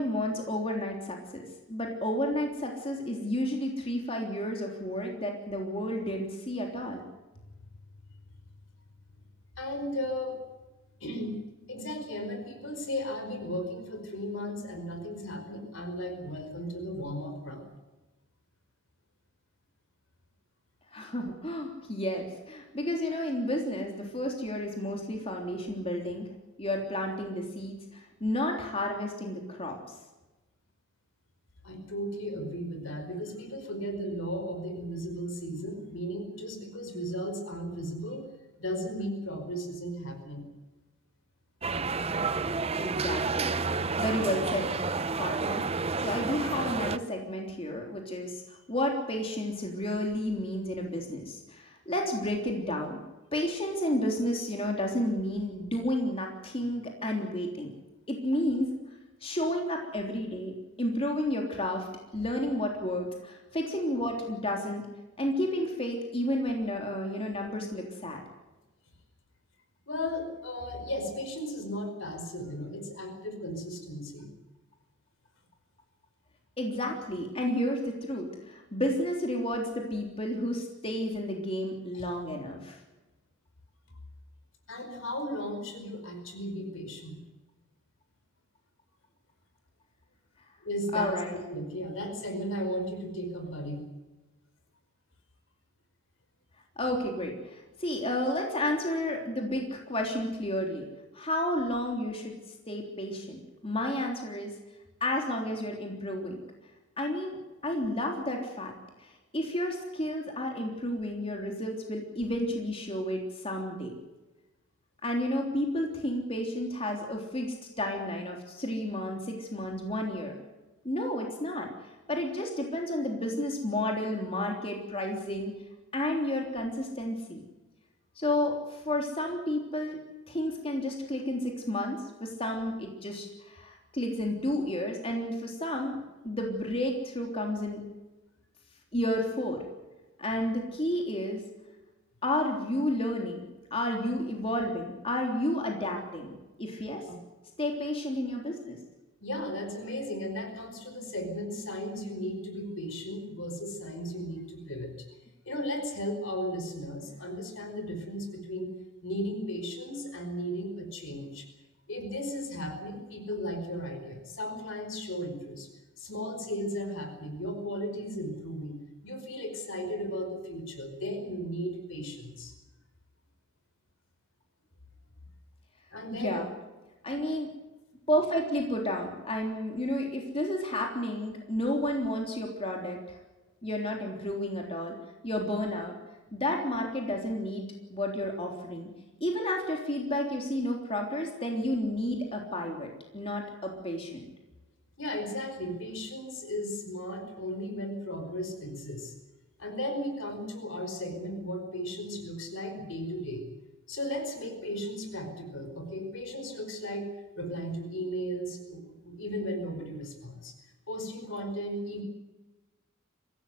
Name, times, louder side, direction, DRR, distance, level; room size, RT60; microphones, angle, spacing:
voice 1, 0.0-7.0 20.9-26.3 26.6-29.9 42.8-43.5 44.0-44.9 45.2-45.6 46.0-53.0 53.3-57.7 58.1-58.8 59.2-61.9 62.1-64.8 65.2-68.2 76.6-82.8 90.9-91.3 96.8-100.9 101.1-102.3 102.7-104.5 105.0-106.4 107.0-107.4 107.6-108.7 109.0-113.9 115.0-120.3 120.8-121.7 122.1-125.5 125.9-127.4 128.1-130.0 130.3-136.0 136.2-137.8 138.9-139.6 140.2-141.4 142.2-143.4 143.7-146.3 146.6-147.1 147.6-148.8 176.2-176.5 177.0-177.5 178.1-183.2 183.6-184.9 185.2-185.9 186.3-188.9 189.2-194.2, left 1 dB, 30° left, 2 dB, 3.5 m, -31 dB
voice 2, 9.6-10.4 11.0-11.4 11.7-17.7 31.6-38.3 38.6-40.5 69.9-74.3 81.9-82.1 84.7-87.2 90.6-91.1 91.5-93.9 147.0-147.1 149.2-155.1 155.4-158.8 159.0-161.5 161.9-165.7 166.0-172.5 175.9-176.4 195.0-199.1 199.6-203.5 203.9-207.1 207.4-210.5 210.9-212.0, equal, 70° left, 7 dB, 5.1 m, -36 dB
sound 1, 41.6-47.0, right 4 dB, 30° right, 0.8 m, -30 dB
24.0 x 17.0 x 8.2 m, 1.1 s
head